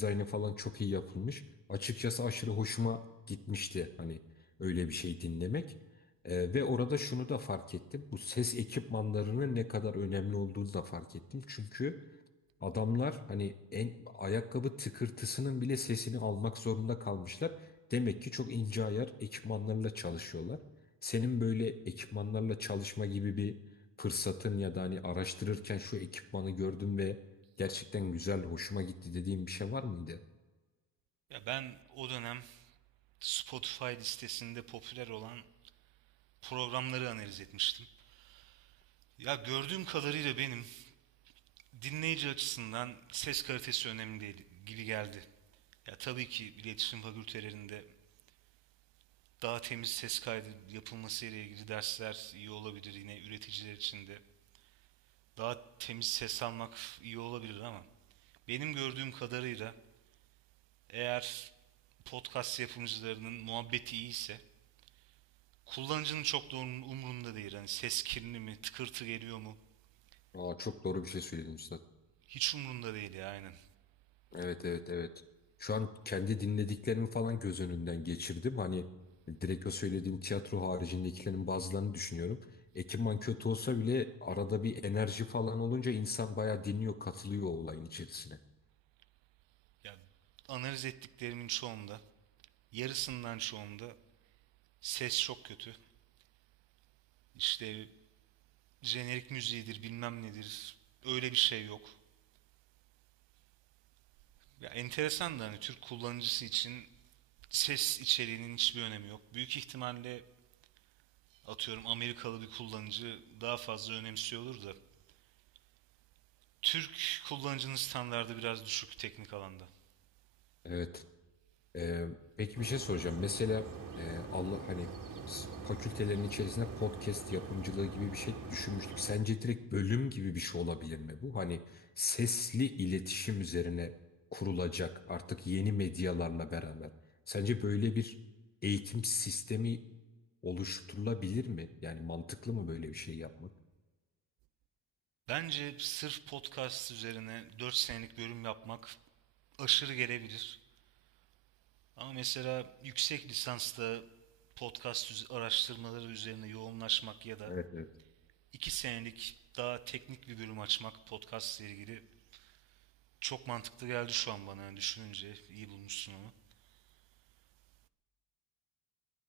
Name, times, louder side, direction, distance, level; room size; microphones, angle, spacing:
voice 1, 0.0-1.4 1.7-3.0 3.3-4.2 4.6-5.7 6.2-12.0 12.6-20.6 21.0-23.6 24.0-27.2 27.6-30.2 70.3-71.8 74.3-75.1 75.6-78.9 79.3-82.4 82.7-88.4 120.6-121.0 121.7-123.7 124.0-124.9 125.3-133.9 134.3-136.9 137.3-138.1 138.6-139.8 140.4-143.5 157.5-157.9, left 5 dB, 20° left, 0.8 m, -36 dB
voice 2, 31.3-32.6 33.2-35.4 36.4-38.7 39.2-40.9 41.7-45.3 45.9-47.8 49.4-54.2 55.4-57.9 58.5-59.7 60.9-61.5 62.1-64.4 65.7-69.5 72.3-73.7 89.8-90.0 90.5-92.0 92.7-93.9 94.8-95.8 97.3-97.9 98.8-100.8 101.0-102.0 104.6-106.9 107.5-110.2 111.4-114.8 116.6-119.7 145.3-149.0 149.6-150.6 152.0-154.1 154.6-157.5 158.6-162.0 162.3-162.6 163.2-166.3, right 15 dB, 70° right, 0.8 m, -38 dB
sound 1, 122.6-129.1, right 5 dB, 45° right, 2.6 m, -44 dB
21.0 x 9.4 x 4.9 m
cardioid pair, 90°, 45 cm